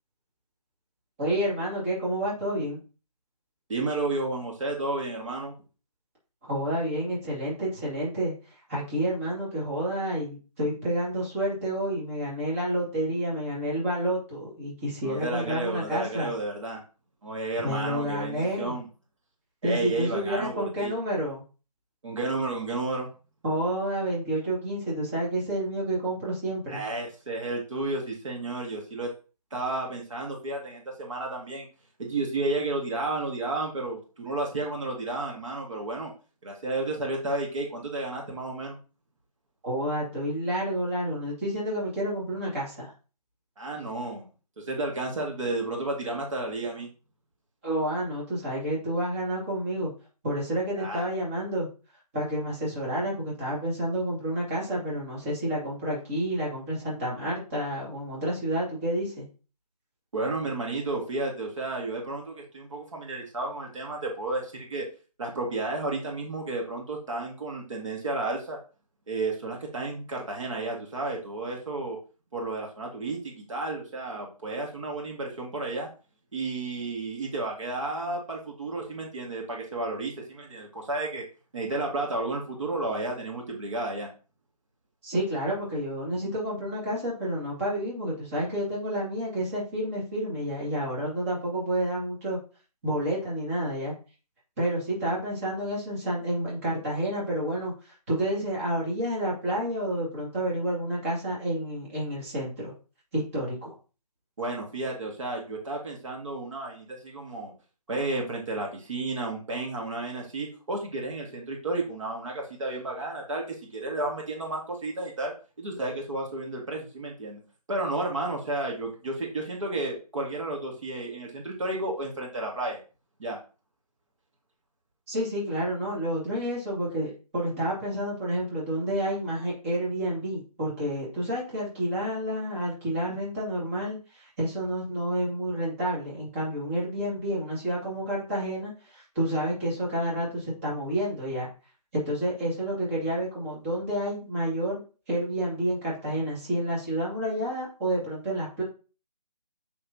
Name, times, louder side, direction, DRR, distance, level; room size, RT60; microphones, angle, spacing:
voice 1, 1.2-2.8 6.4-8.3 8.7-16.3 17.6-18.8 19.6-21.4 23.4-26.8 39.6-42.9 47.6-49.9 50.2-51.7 52.1-59.2 85.0-92.4 92.8-93.9 94.6-102.7 103.1-103.7 125.1-141.5 141.9-144.8 145.1-148.6, right 1 dB, 20° right, -5 dB, 2.2 m, -29 dB
voice 2, 3.7-5.5 15.0-16.8 17.2-18.9 19.6-20.9 22.0-23.1 26.7-29.1 29.5-31.7 32.0-36.1 36.4-38.8 43.6-44.3 44.6-46.9 50.7-51.0 60.1-64.8 65.2-68.6 69.1-72.0 72.3-75.9 76.3-81.2 81.5-84.1 104.4-107.5 107.9-117.4 117.7-122.8 123.2-123.4, right 2 dB, 50° right, 0 dB, 1.8 m, -32 dB
6.7 x 5.5 x 2.8 m, 0.35 s
figure-of-eight pair, 165°, 20 cm